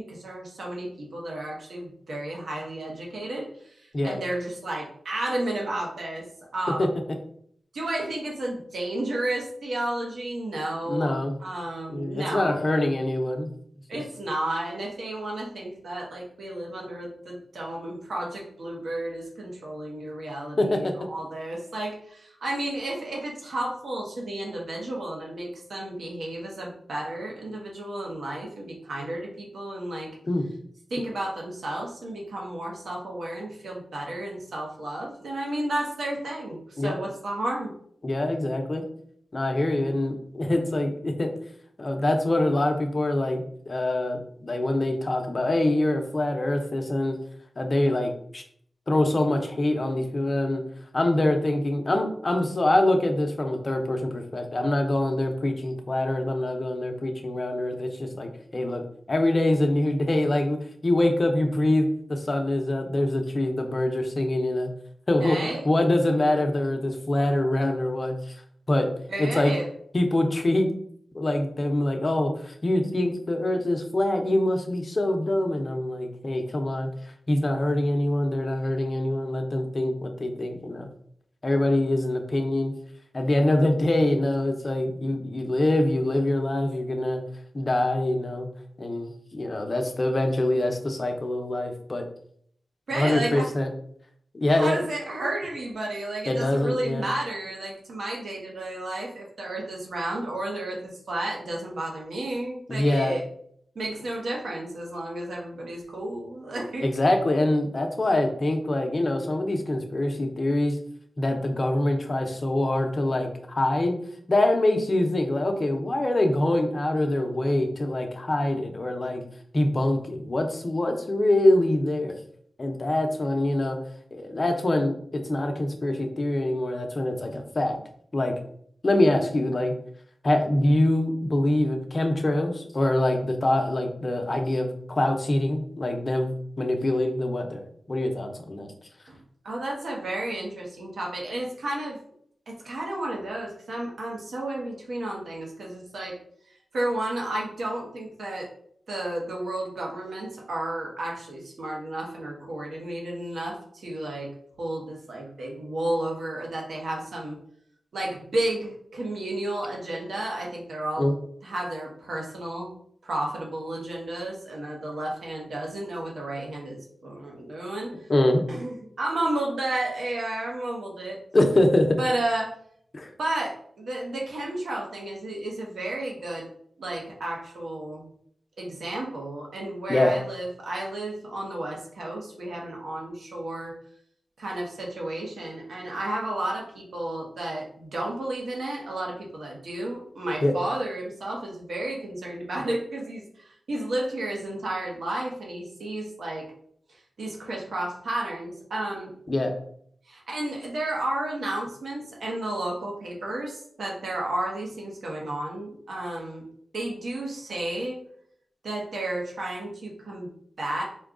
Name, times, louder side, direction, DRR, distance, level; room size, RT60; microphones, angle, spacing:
voice 1, 0.0-6.9 7.7-12.9 13.9-30.1 30.9-37.7 65.2-65.7 69.1-69.7 92.9-93.5 94.5-103.2 103.7-106.9 139.1-139.2 139.4-142.0 142.5-146.2 146.7-148.5 148.9-157.4 157.9-161.1 161.4-162.7 163.0-168.1 168.5-171.2 172.0-172.6 173.2-176.5 176.8-178.1 178.6-183.7 184.4-196.5 196.9-199.1 200.1-206.4 206.7-208.0 208.6-210.3 210.6-210.8, right 1 dB, 80° right, -1 dB, 1.2 m, -32 dB
voice 2, 10.9-11.3 11.9-13.5 13.9-14.0 20.6-21.1 30.2-30.5 36.8-37.0 38.0-38.9 39.3-41.3 41.8-47.2 47.6-48.4 48.9-50.6 50.9-58.8 59.1-64.7 65.1-65.4 65.6-68.4 68.7-68.9 69.2-69.5 69.9-70.7 71.1-76.9 77.3-80.9 81.4-82.7 83.1-87.2 87.5-88.5 88.8-92.1 92.9-93.7 94.3-94.8 96.3-97.0 102.7-103.1 106.8-110.8 111.2-114.0 114.3-119.2 119.5-122.2 122.6-123.8 124.1-127.8 128.1-128.3 128.8-129.7 130.2-137.6 137.9-138.7 161.0-161.1 168.1-168.4 171.3-172.0 172.9-173.1 179.9-180.1 190.4-190.5 199.3-199.5, left 1 dB, 45° left, 4 dB, 0.7 m, -24 dB
4.4 x 2.3 x 3.7 m, 0.65 s
cardioid pair, 50°, 0 cm